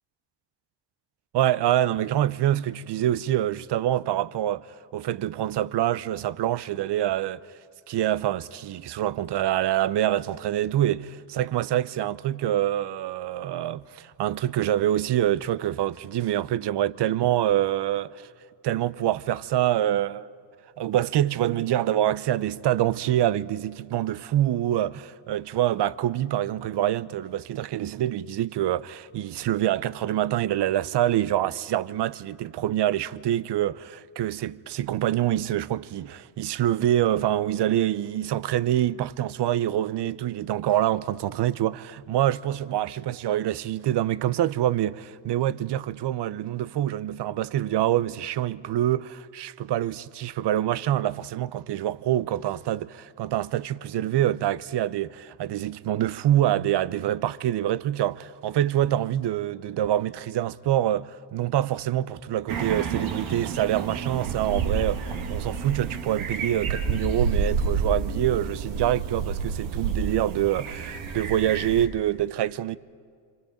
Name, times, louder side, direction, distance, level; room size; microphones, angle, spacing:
voice 1, 1.3-7.4 7.9-18.3 18.6-20.3 20.8-72.8, right 12 dB, 55° right, 0.8 m, -26 dB
sound 1, 62.5-71.9, right 5 dB, 75° right, 2.1 m, -29 dB
27.5 x 26.0 x 5.1 m
hypercardioid pair, 55°, 49 cm